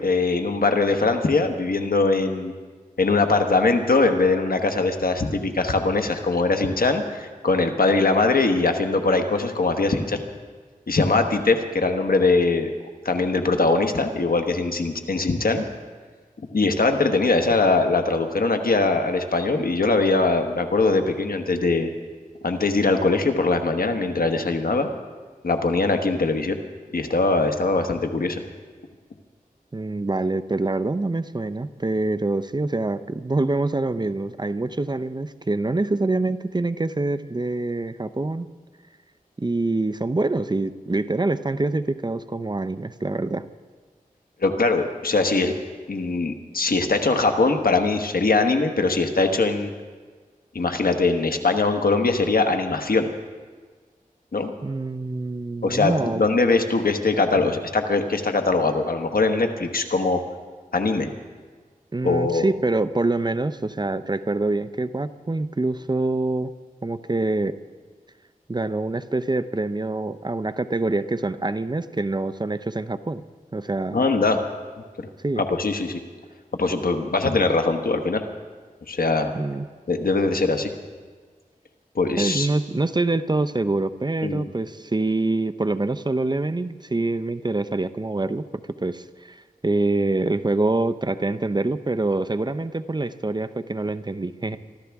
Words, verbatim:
eh, en un barrio de Francia, viviendo en, en un apartamento, en vez de en una casa de estas típicas japonesas como era Shin-chan, con el padre y la madre y haciendo por ahí cosas como hacía Shin-chan. Y se llamaba Titev, que era el nombre de, también del protagonista, igual que en Shin-chan. Y estaba entretenida, esa la, la tradujeron aquí a, al español y yo la veía, me acuerdo de pequeño, antes de, antes de ir al colegio por las mañanas, mientras desayunaba, la ponían aquí en televisión y estaba, estaba bastante curiosa. Mm, Vale, pues la verdad no me suena, pero sí, o sea, volvemos a lo mismo. Hay muchos animes que no necesariamente tienen que ser de Japón y son buenos y literal están clasificados como animes, la verdad. Pero claro, o sea, si, mm, si está hecho en Japón, para mí sería anime, pero si está hecho en, imagínate, en España o en Colombia sería animación, ¿no? Mm, O sea, no, ¿dónde ves tú que esté catalogado, está, que está catalogado? A lo mejor en Netflix como anime. mm, sí, O pero por lo menos, o sea, recuerdo bien que Waco incluso como que ganó una especie de premio a una categoría que son animes que no son hechos en Japón. O sea, anda. Ah, sí. pues sí, sí, sí. Ah, pues, pues vas a tener razón tú al final. O sea, mm, de- debe de ser así. Pues no, Pues, no estoy del todo seguro, pero mm, pues sí, por lo menos Solo Leveling sí me interesaría como verlo, porque pues eh, el juego traté de entenderlo, pero seguramente por la historia fue que no lo entendí.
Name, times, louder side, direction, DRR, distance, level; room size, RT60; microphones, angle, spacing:
voice 1, 0.0-2.5 3.0-10.2 10.9-12.7 13.0-15.6 16.5-21.9 22.4-24.9 25.4-26.6 26.9-28.4 44.4-45.5 45.9-49.7 50.5-53.1 54.3-54.5 55.6-60.2 60.7-61.1 62.0-62.4 73.9-74.4 75.0-75.1 75.4-76.0 76.6-78.2 78.9-79.3 79.9-80.7 81.9-82.5 84.2-84.5, left 3 dB, 80° left, 5 dB, 1.2 m, -21 dB
voice 2, 29.7-38.5 39.4-43.4 54.6-56.2 61.9-66.5 66.8-67.5 68.5-73.2 73.5-74.0 75.2-75.4 79.3-79.7 82.2-88.4 88.8-94.6, right 2 dB, 30° right, 12 dB, 0.5 m, -25 dB
24.5 x 13.5 x 3.5 m, 1.5 s
wide cardioid pair, 60°, 15 cm